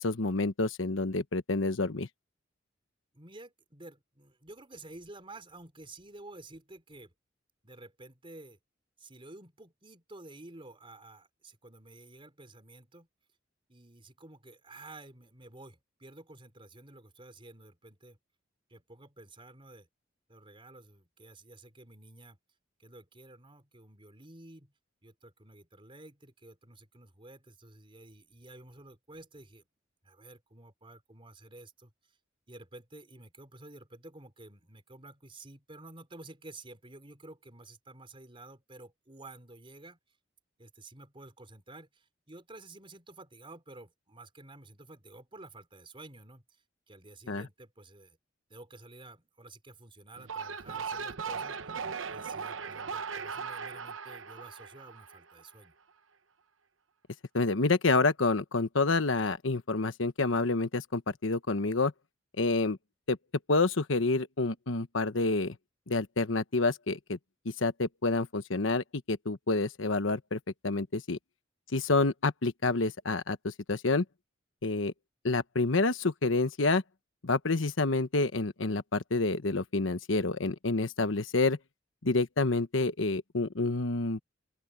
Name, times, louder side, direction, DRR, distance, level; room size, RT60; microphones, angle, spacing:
voice 1, 0.0-2.1 47.3-47.5 57.3-61.9 62.4-62.8 63.1-63.2 63.5-65.6 65.9-67.2 67.4-71.2 71.7-74.0 74.6-74.9 75.2-76.8 77.2-81.6 82.0-84.2, left 3 dB, 80° left, 1.2 m, -28 dB
voice 2, 3.1-7.1 7.6-8.6 9.0-13.1 13.7-18.2 18.7-19.9 20.3-22.4 22.8-24.7 25.0-29.7 30.0-32.2 32.5-40.2 40.6-48.2 48.5-51.8 52.1-55.7, right 2 dB, 25° right, 4.2 m, -51 dB
sound 1, 50.2-55.5, right 5 dB, 85° right, 0.9 m, -38 dB
open air
head